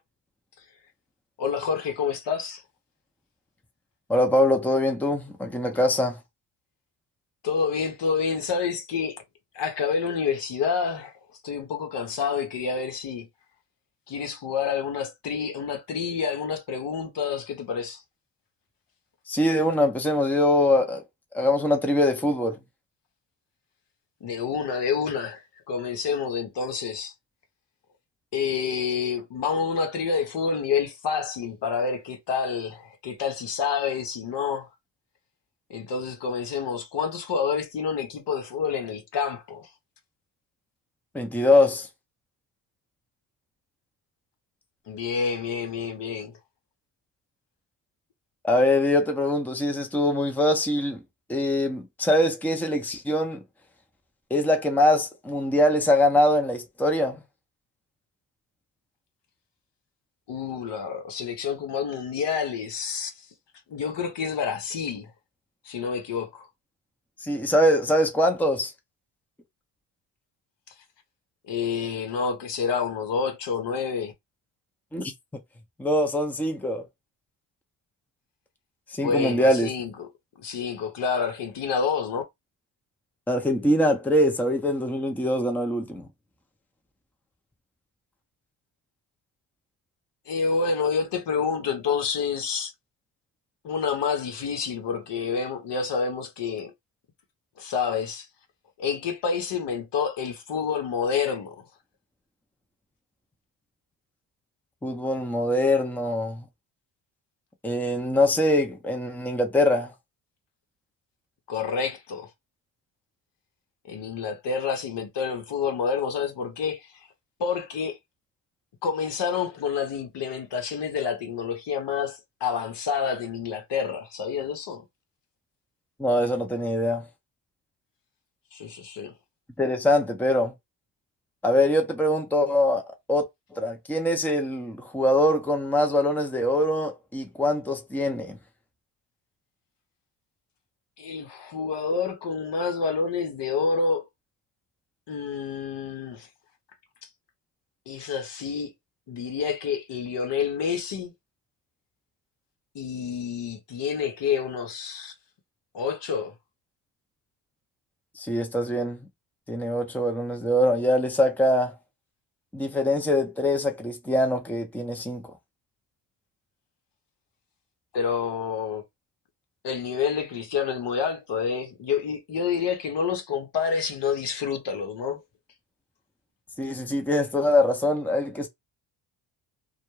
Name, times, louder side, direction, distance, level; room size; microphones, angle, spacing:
voice 1, 1.4-2.6 7.4-9.2 9.5-11.1 11.4-13.3 14.1-18.0 24.2-25.4 25.7-27.1 28.3-34.7 35.7-39.7 44.9-46.3 60.3-63.3 63.7-65.1 65.6-66.5 71.5-74.1 79.0-80.1 80.4-82.2 90.3-92.7 93.6-96.7 97.6-98.3 98.8-101.7 111.5-112.3 113.9-117.1 117.4-118.0 118.8-124.8 128.5-129.1 141.0-144.1 145.1-146.3 147.9-148.7 149.1-151.1 152.7-155.1 155.7-156.3 167.9-168.8 169.6-175.2, left 6 dB, 55° left, 1.1 m, -28 dB
voice 2, 4.1-6.2 19.3-21.0 21.3-22.6 41.1-41.9 48.4-51.0 51.3-53.4 54.3-57.2 67.2-68.7 74.9-75.1 75.8-76.9 78.9-79.7 83.3-86.1 104.8-106.4 107.6-109.9 126.0-127.1 129.6-130.5 131.4-133.2 133.5-138.4 158.2-159.0 159.5-161.7 162.5-165.2 176.6-178.5, left 1 dB, 5° left, 0.7 m, -23 dB
2.4 x 2.1 x 3.1 m
supercardioid pair, 60°, 49 cm